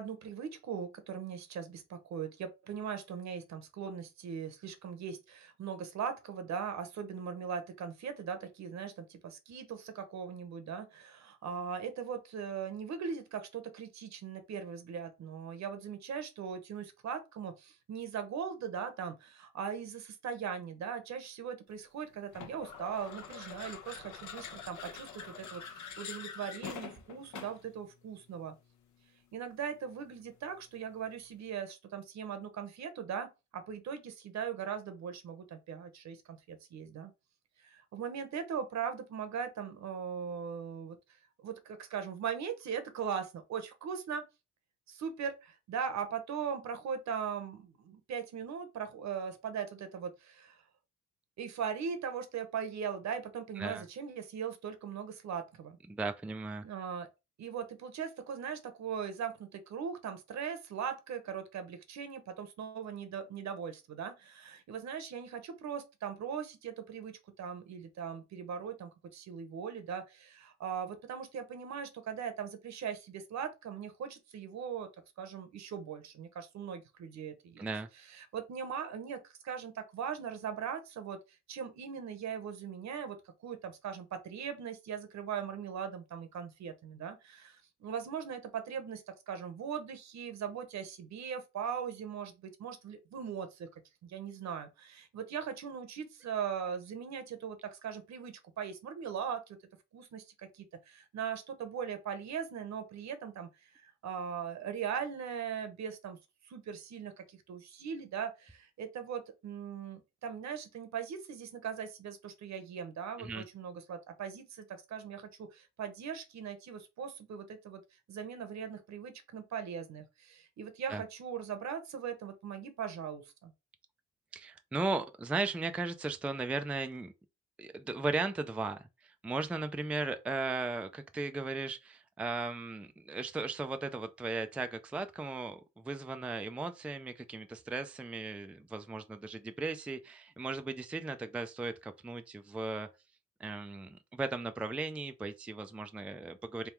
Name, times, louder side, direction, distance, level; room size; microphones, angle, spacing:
voice 1, 0.0-28.6 29.3-37.1 37.6-41.0 41.4-44.3 44.9-50.6 51.4-55.8 56.6-57.1 57.4-74.9 75.2-77.7 78.1-81.2 81.5-83.2 83.4-99.6 99.9-106.2 106.5-117.8 118.1-123.5, right 7 dB, 65° right, 1.0 m, -40 dB
sound 1, 22.3-27.7, left 7 dB, 75° left, 1.0 m, -45 dB
voice 2, 55.9-56.7 77.6-77.9 113.2-113.4 120.9-121.0 124.3-127.1 127.6-142.9 143.4-146.7, right 3 dB, 5° right, 0.3 m, -37 dB
3.5 x 2.3 x 4.4 m
cardioid pair, 90°, 30 cm